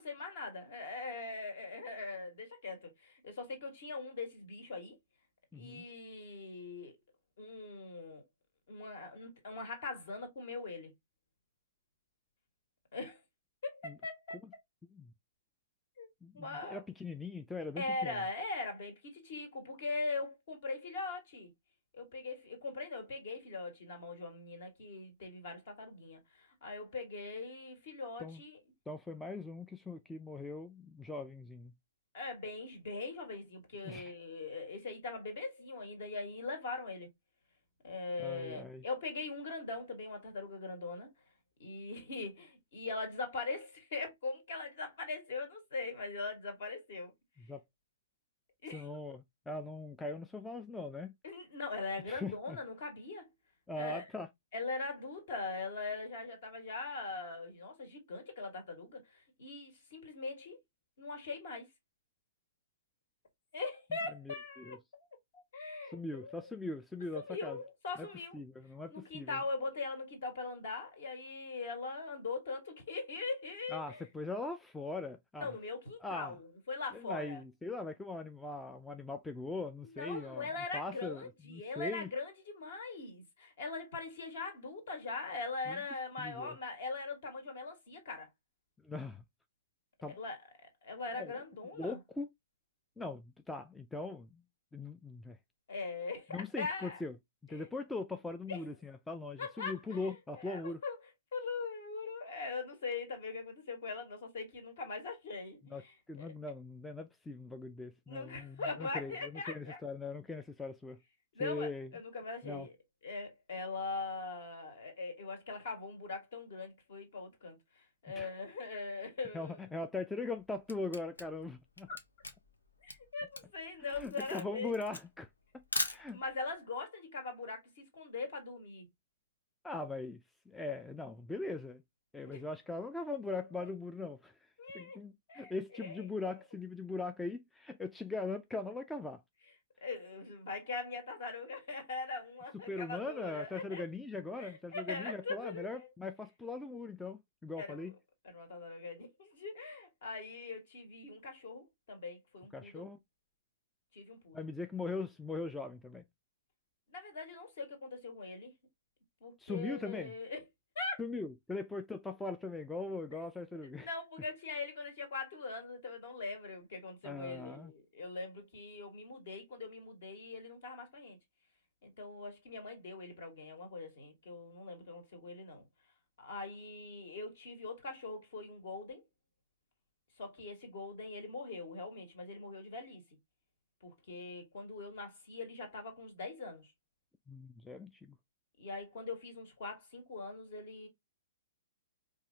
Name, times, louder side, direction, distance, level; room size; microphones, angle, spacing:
voice 1, 0.0-5.0 5.5-6.9 7.4-8.2 8.7-10.9 12.9-13.2 13.6-14.4 16.0-16.1 16.3-16.8 17.8-21.5 21.9-28.6 32.1-37.1 37.8-41.1 41.6-47.1 48.6-48.9 51.2-53.3 53.7-54.0 54.5-60.6 61.0-61.6 63.5-65.1 65.3-66.4 67.1-68.4 68.9-74.0 75.4-76.4 76.7-77.4 79.9-88.3 90.1-92.0 95.7-97.0 97.5-97.7 98.5-98.6 99.4-100.1 100.4-101.0 101.3-105.7 106.2-106.3 108.1-109.8 111.3-112.7 113.0-119.6 121.9-122.0 122.8-124.7 126.1-128.9 132.3-132.4 134.6-135.0 135.3-135.5 135.8-136.0 139.8-143.8 144.4-145.9 147.6-147.8 148.2-152.9 153.9-154.5 156.9-158.5 159.2-160.4 160.7-161.0 163.7-171.2 171.8-175.6 176.2-179.0 180.2-183.0 183.8-186.7 188.6-190.9, left 3 dB, 55° left, 1.6 m, -41 dB
voice 2, 5.5-5.9 13.8-14.0 14.4-14.5 14.9-15.1 16.2-18.2 28.2-28.4 28.9-31.7 33.8-34.1 38.2-38.8 47.4-47.6 48.7-51.1 52.1-52.6 53.7-54.3 64.1-64.8 65.9-67.6 68.0-68.1 68.3-69.4 73.7-75.6 76.0-76.4 76.9-82.1 85.7-85.8 86.2-86.6 88.8-89.2 90.0-90.2 91.1-91.4 91.8-92.3 93.0-94.4 94.7-95.4 96.3-97.2 97.4-100.8 105.7-111.0 111.4-111.9 112.4-112.7 118.2-118.3 119.3-121.9 123.8-126.2 129.6-131.8 132.1-134.5 134.7-139.2 142.5-147.9 152.5-153.0 154.3-156.0 159.4-160.1 161.0-163.9 167.0-167.7 187.3-188.2, left 3 dB, 5° left, 0.3 m, -41 dB
Camera, 120.2-126.5, left 3 dB, 75° left, 0.8 m, -41 dB
4.7 x 2.7 x 2.7 m
figure-of-eight pair, 115°, 0 cm